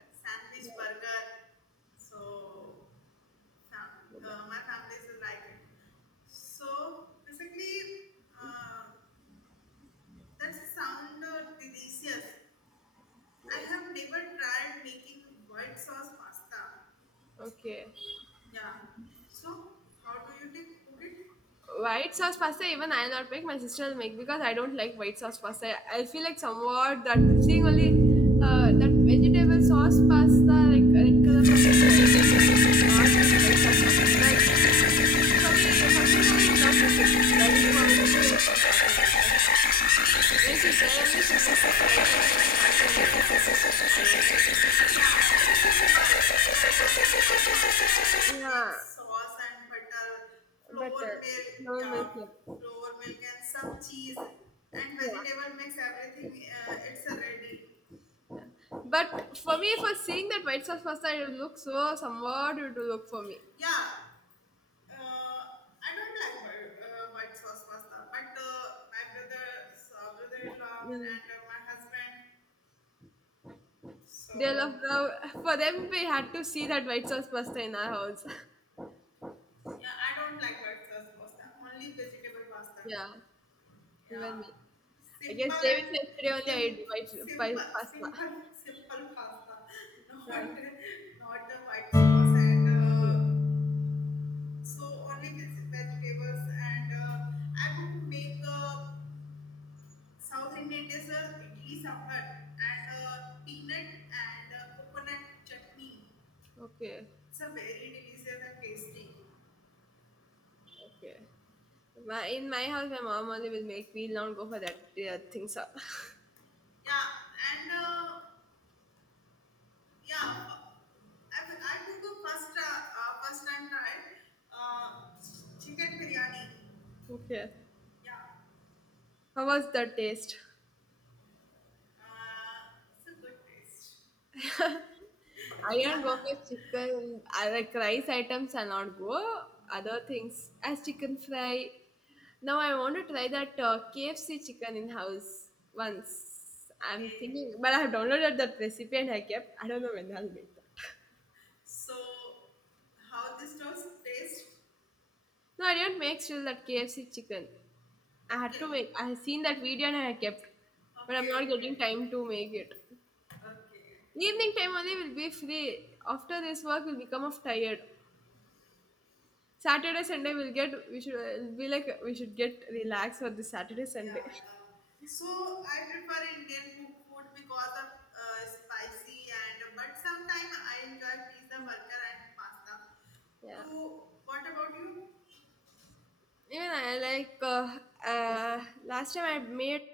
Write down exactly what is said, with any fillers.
sandwich burger. So fam- uh, my family is like it. So basically, uh, that sound uh, delicious. I have never tried making white sauce pasta. Okay. Yeah. So how do you take cook it? White sauce pasta, even I'll not make. My sister will make because I don't like white sauce pasta. I feel like somewhat that seeing only uh, that vegetable sauce pasta, like red color pasta, not white sauce pasta. Like, sorry, first of all, it's not like it. That is how it is. White sauce pasta. When she said only, she said white sauce pasta. Yeah, Sauce and butter, flour butter, milk, no yeah, milk. flour milk and some cheese and Yeah. vegetable mix everything. Uh, it's uh, ready. Yeah. But for me, for seeing that white sauce pasta, it will look so somewhat it will look for me. Yeah. Uh, I don't like white, uh, white sauce pasta, but uh, my brother, uh, brother-in-law, Mm. and uh, my husband. They So love the for them we had to see that white sauce pasta in our house. yeah, I don't like white sauce pasta. Only vegetable pasta. Yeah, even Yeah. me. I guess Simple day and before yesterday only I sim- ate white simple, pa- pasta. simple, simple pasta. Not, Yeah. not the white sauce and uh, so only veg- vegetables and uh, I want to make uh, South Indian dish uh, idli sambar and uh, peanut and uh, coconut chutney. Okay. It's a very delicious and tasty. Okay. My, in my house, my mom only will make. We'll not go for that uh, things. Up. Yeah, and uh, yeah, I, I took a first uh, uh, first time tried uh, chicken biryani. Okay. Yeah, How was the taste? uh, it's a good taste. I don't go for chicken. I like rice items. I not go. Other things as chicken fry. Now I want to try that uh, K F C chicken in house once. I'm Okay, thinking, but I have downloaded that recipe and I kept. I don't know when I'll make that. so how this does taste? No, I didn't make still that K F C chicken. I had to Okay, make. I have seen that video and I kept, but I'm okay, not getting okay, time to make it. okay. Evening time only will be free. After this work, will become of tired. Saturday, Sunday will get. We should it'll be like we should get relaxed for this Saturday, Sunday. Yeah, yeah. So I prefer Indian cook food because of uh, spicy and but sometimes I enjoy pizza, burger and pasta. Yeah. So what about you? Even I like. Uh, uh, last time I made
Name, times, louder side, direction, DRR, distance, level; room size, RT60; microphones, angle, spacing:
voice 1, 0.2-1.3 2.1-2.7 3.7-3.9 4.2-5.4 6.3-6.9 7.3-7.9 8.4-8.9 10.4-12.2 13.5-15.2 15.5-16.7 18.5-18.8 19.3-19.6 20.0-20.6 20.9-21.1 40.2-40.7 44.9-48.6 49.0-50.2 50.7-52.1 52.6-54.2 54.7-57.6 63.6-64.0 64.9-65.5 65.8-69.7 69.9-72.2 74.1-74.7 79.8-82.9 84.1-84.4 85.2-85.9 86.5-86.7 87.3-88.4 88.6-93.2 94.8-97.2 97.5-98.8 100.3-102.3 102.6-103.2 103.5-104.7 104.9-105.2 105.5-106.0 107.4-109.1 116.8-118.2 120.1-120.6 121.3-124.0 124.5-126.8 128.0-128.3 132.0-132.7 133.2-133.9 135.4-136.3 136.6-136.8 147.0-147.3 151.9-152.4 153.1-154.4 158.5-158.7 161.0-161.7 163.4-163.5 174.0-174.7 175.1-177.9 178.1-182.8 183.6-183.9 184.3-184.9, left 4 dB, 80° left, 6 dB, 6.4 m, -39 dB
voice 2, 17.4-18.3 21.7-32.5 32.8-34.6 35.4-37.1 37.4-39.5 40.4-41.6 41.9-43.2 43.9-44.4 48.3-48.8 50.7-51.2 51.6-52.6 53.1-53.2 53.6-53.8 54.2-54.3 54.7-55.2 56.7-56.8 57.1-57.2 57.9-58.0 58.3-63.4 70.4-70.6 70.8-71.2 73.4-73.6 73.8-74.0 74.3-78.4 78.8-78.9 79.2-79.4 79.6-79.8 81.6-81.7 82.8-83.2 84.1-84.5 85.3-88.2 90.3-90.5 93.0-93.2 106.6-107.1 110.7-111.2 112.0-116.1 127.1-127.5 129.4-130.5 134.3-135.1 135.6-136.4 136.7-140.3 140.6-141.7 142.2-145.2 145.7-146.0 146.8-150.5 150.8-151.0 155.6-157.5 158.3-160.3 161.1-162.7 164.1-165.8 166.0-167.8 169.6-174.4 175.0-175.1 181.6-181.7 183.4-183.7 186.5-189.8, equal, 5° right, 9 dB, 1.0 m, -34 dB
sound 1, 27.1-38.4, right 1 dB, 35° right, 1.0 m, -22 dB
vibrating buzzer, 31.3-48.3, left 7 dB, 40° left, 1.8 m, -23 dB
sound 2, 91.9-99.5, left 4 dB, 15° left, 3.0 m, -28 dB
29.0 x 15.0 x 8.8 m, 0.71 s
head